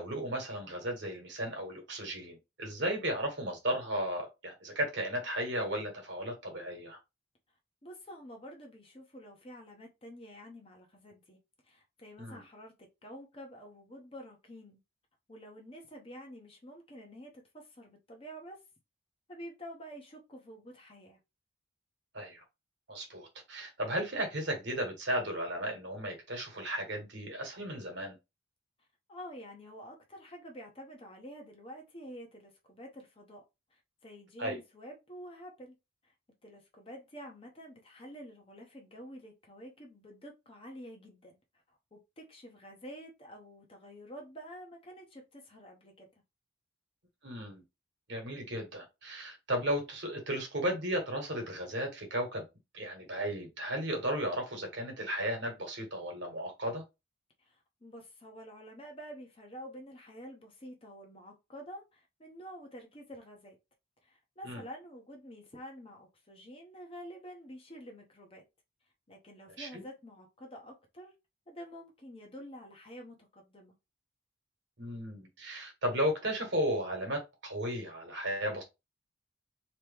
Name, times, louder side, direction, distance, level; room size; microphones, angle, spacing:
voice 1, 0.0-7.0 12.2-12.4 22.1-22.4 22.9-28.1 34.4-34.6 47.2-47.6 48.1-52.5 52.7-56.8 64.4-64.6 69.6-69.8 74.8-78.6, equal, 60° right, 1.3 m, -35 dB
voice 2, 7.8-11.4 11.6-14.8 15.3-18.6 19.3-21.2 29.1-33.5 33.7-35.8 36.0-36.1 36.4-41.4 41.7-46.1 57.4-63.6 64.0-68.4 69.1-71.1 71.5-73.7, equal, 25° left, 0.8 m, -49 dB
3.0 x 2.9 x 3.4 m
head